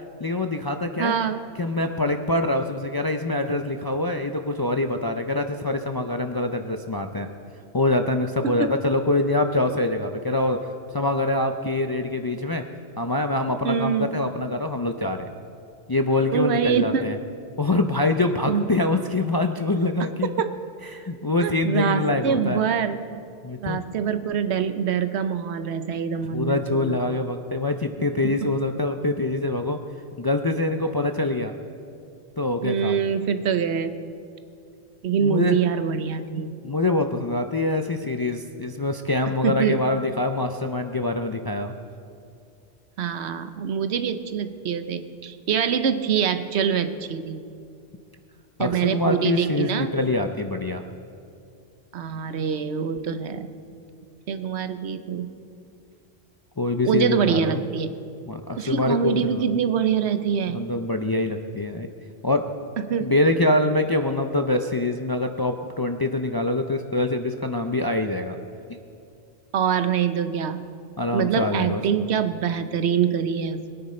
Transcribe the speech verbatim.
लेकिन वो दिखाता क्या है हाँ। कि मैं पढ़ पढ़ रहा हूँ, उससे कह रहा है इसमें एड्रेस लिखा हुआ है, ये तो कुछ और ही बता रहे, कह रहा था सॉरी समागम गलत एड्रेस में आते हैं, हो जाता है मिक्सअप हो जाता है, चलो कोई नहीं आप जाओ सही जगह पे। कह रहा समागम है आपकी रेड के बीच में, हम आए, हम अपना काम करते हैं, अपना करो, हम लोग जा रहे हैं, ये बोल के वो निकल जाते हैं। और भाई जो भागते हैं उसके बाद जो लगा के वो सीन देखने लायक होता है। रास्ते पर पूरे डर का माहौल रहता है एकदम, पूरा जोर लगा के भागते हैं भाई, जितनी तेजी से हो सकता है उतनी तेजी से भागो, गलती से इनको पता चल गया तो हो गया काम, फिर तो गए। लेकिन मूवी यार बढ़िया थी, मुझे बहुत पसंद आती है ऐसी सीरीज जिसमें स्कैम वगैरह के बारे में दिखाया, मास्टरमाइंड के बारे में दिखाया। हाँ मुझे भी अच्छी लगती है, ये वाली तो थी एक्चुअल में अच्छी थी, मैंने पूरी देखी ना, निकली आती बढ़िया। अरे वो तो है अक्षय कुमार की तो कोई भी मुझे तो बढ़िया लगती है, उसकी कॉमेडी भी कितनी बढ़िया रहती है, मतलब बढ़िया ही लगती है। और मेरे ख्याल में कि one of the best series में अगर टॉप ट्वेंटी तो निकालोगे तो स्क्वायर सीरीज का नाम भी आ ही जाएगा, और नहीं तो क्या, मतलब एक्टिंग क्या बेहतरीन करी है।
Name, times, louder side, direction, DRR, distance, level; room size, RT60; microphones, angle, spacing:
voice 1, 0.2-1.2 1.6-7.3 7.7-10.6 10.9-12.6 13.0-15.3 15.9-17.2 17.6-20.3 20.9-22.6 23.4-23.8 26.3-29.8 30.2-31.5 32.4-33.0 35.2-35.6 36.6-41.7 48.6-50.8 56.6-57.6 58.3-59.4 60.5-61.9 62.2-62.4 63.0-68.4 71.0-72.0, left 2 dB, 35° left, 5 dB, 0.3 m, -24 dB
voice 2, 1.0-1.4 8.4-8.7 13.6-14.2 16.3-17.0 18.5-18.7 20.4-20.5 21.4-23.0 23.6-27.0 28.0-28.5 32.6-34.0 35.0-36.5 39.4-39.8 43.0-47.4 48.6-49.9 51.9-53.5 54.3-55.3 56.8-57.9 58.6-60.6 62.8-63.1 69.5-70.6 71.1-73.7, right 7 dB, 85° right, 10 dB, 1.0 m, -25 dB
22.5 x 9.5 x 4.3 m, 2.5 s
omnidirectional pair, 1.1 m